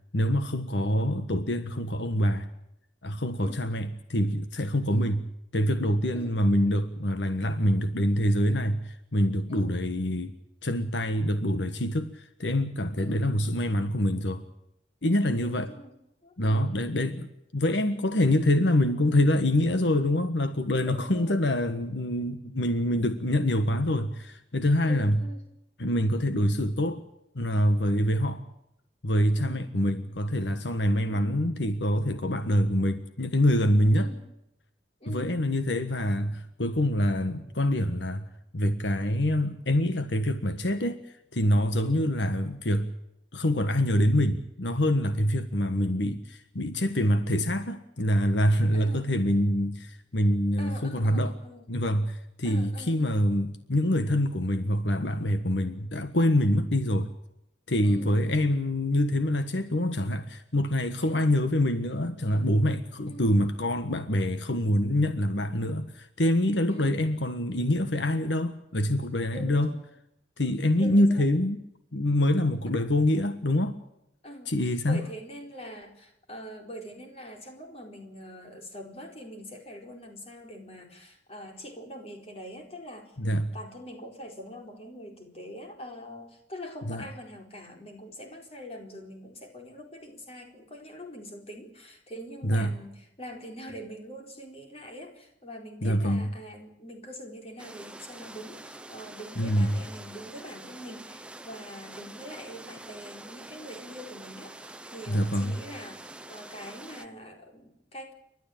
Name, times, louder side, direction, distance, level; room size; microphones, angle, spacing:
voice 1, 0.1-2.5 3.0-5.2 5.5-10.3 10.6-14.4 15.0-15.7 16.4-25.2 25.8-27.0 27.3-28.4 29.0-34.1 35.1-38.2 38.5-42.9 43.3-51.4 51.7-57.1 57.7-69.7 70.4-71.6 71.9-73.8 74.5-75.0 83.2-83.5 86.8-87.1 92.4-92.7 95.8-96.3 99.4-99.8 105.1-105.6, left 1 dB, 80° left, 1.5 m, -25 dB
voice 2, 13.0-13.3 15.4-15.9 16.2-16.8 20.8-21.3 24.8-25.4 29.4-29.7 31.1-31.3 33.9-34.3 35.0-35.4 41.8-42.1 48.7-49.1 50.6-51.7 52.4-53.0 57.8-58.2 61.0-61.3 63.1-63.3 66.7-67.0 69.3-69.8 70.7-71.3 72.7-72.9 74.2-83.2 83.5-108.1, equal, 35° left, 4.3 m, -44 dB
sound 1, 97.6-107.1, right 2 dB, 5° right, 0.8 m, -45 dB
29.5 x 13.0 x 8.8 m
head